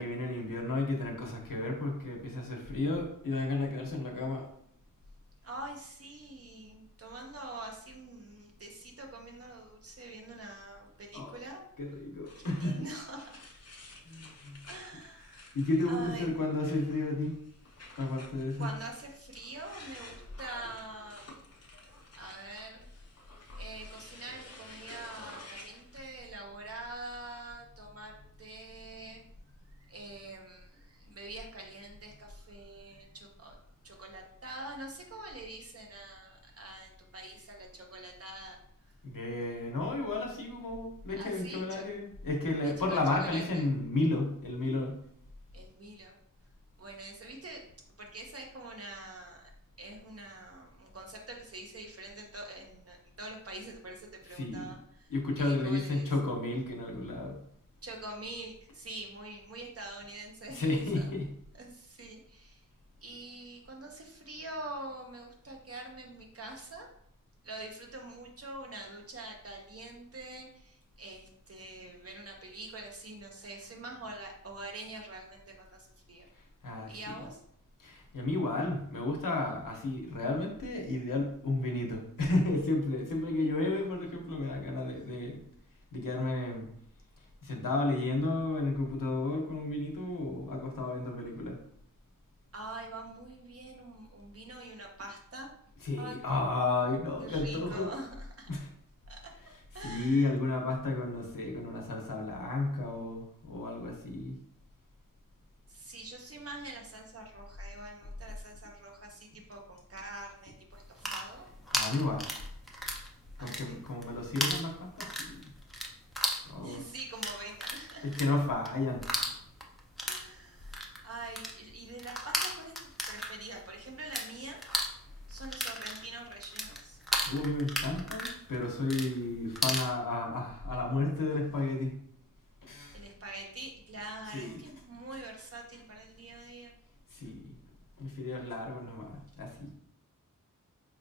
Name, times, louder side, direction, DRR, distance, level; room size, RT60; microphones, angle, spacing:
voice 1, 0.0-4.5 11.1-11.4 11.8-12.8 14.0-14.6 15.5-17.4 18.0-18.7 39.0-45.0 54.4-54.7 55.1-57.4 60.5-61.3 76.3-77.2 77.8-85.4 85.9-86.7 87.4-91.6 95.8-97.9 98.5-98.7 99.8-104.4 111.7-112.3 113.4-115.4 116.4-116.8 118.0-119.0 127.3-132.0 132.6-133.0 134.3-134.6 137.1-137.5 138.0-139.7, left 2 dB, 75° left, 0 dB, 1.0 m, -33 dB
voice 2, 5.4-11.7 12.4-13.4 14.7-15.6 15.9-16.3 18.6-21.4 21.8-21.9 22.2-22.9 23.6-29.2 29.8-33.6 33.8-38.9 41.1-41.8 42.6-43.6 45.5-46.1 46.8-47.6 48.0-49.5 49.8-55.1 55.4-56.1 57.8-61.1 61.5-62.6 63.0-66.9 67.4-76.3 76.9-77.4 92.5-95.5 96.0-96.4 97.2-98.5 99.1-99.3 99.7-100.4 105.7-111.5 113.4-113.8 116.6-118.1 120.1-122.7 123.1-125.0 125.3-127.0 132.9-136.7, right 2 dB, 45° right, 1 dB, 0.8 m, -45 dB
sound 1, 12.3-26.0, left 2 dB, 50° left, 0.8 m, -52 dB
sound 2, 110.8-113.1 113.3-114.1 114.3-124.3 124.5-129.9, equal, ahead, 0.5 m, -35 dB
4.3 x 2.9 x 2.7 m, 0.69 s
wide cardioid pair, 90°, 33 cm